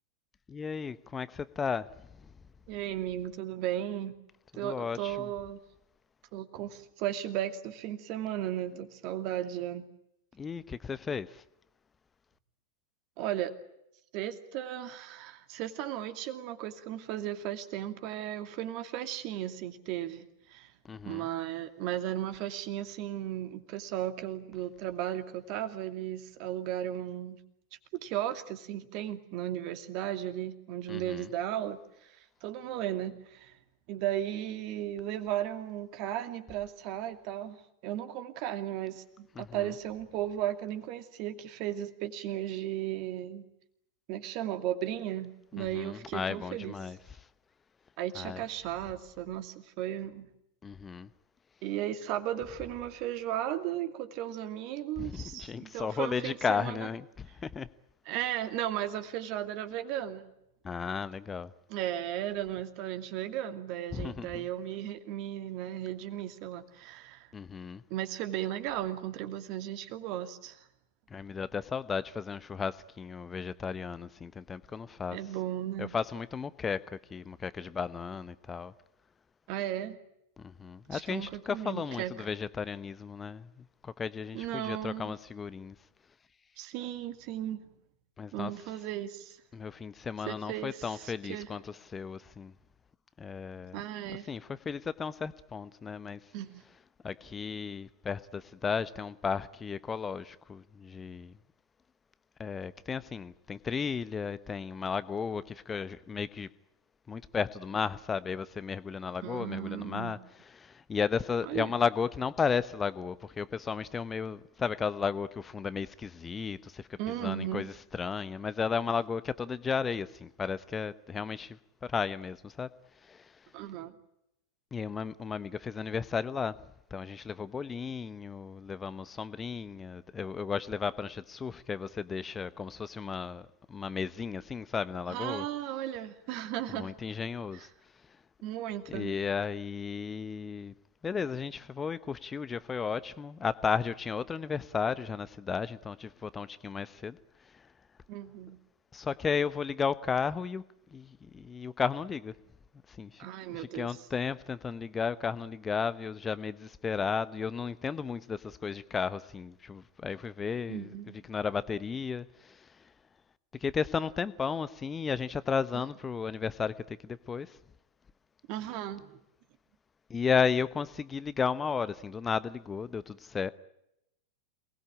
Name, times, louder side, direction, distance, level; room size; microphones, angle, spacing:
voice 1, 0.5-1.9 4.6-5.3 10.4-11.4 20.9-21.3 30.9-31.3 39.4-39.7 45.6-47.0 48.1-48.4 50.6-51.1 55.0-57.7 60.6-61.5 63.9-64.4 67.3-67.8 71.1-75.2 75.8-78.7 80.4-83.5 83.8-85.7 88.2-88.5 89.5-92.5 93.2-93.8 94.1-96.2 97.0-101.3 102.4-106.5 107.1-110.2 110.5-121.6 121.8-122.7 123.1-123.2 124.7-126.6 126.9-135.4 136.7-137.7 138.9-140.7 141.0-147.2 148.9-150.6 150.9-152.3 153.0-160.9 161.3-162.6 163.6-167.5 170.1-173.5, left 6 dB, 20° left, 1.0 m, -34 dB
voice 2, 2.7-4.2 4.6-5.6 6.3-9.9 13.2-13.5 14.1-20.7 21.1-27.4 27.9-33.5 33.9-37.6 37.8-43.5 44.1-46.7 48.0-50.3 51.6-56.9 58.1-60.3 61.7-67.3 67.9-70.6 75.1-75.9 79.5-80.0 80.9-82.1 84.3-85.1 86.6-87.6 88.3-89.4 90.2-91.5 93.7-94.3 96.3-96.6 109.2-110.2 111.4-111.7 117.0-117.7 123.5-123.9 135.1-136.9 137.5-137.7 138.4-139.2 148.1-148.6 153.2-154.0 160.7-161.2 168.5-169.2, right 12 dB, 45° right, 2.5 m, -35 dB
27.5 x 20.5 x 8.9 m
figure-of-eight pair, 90°, 0 cm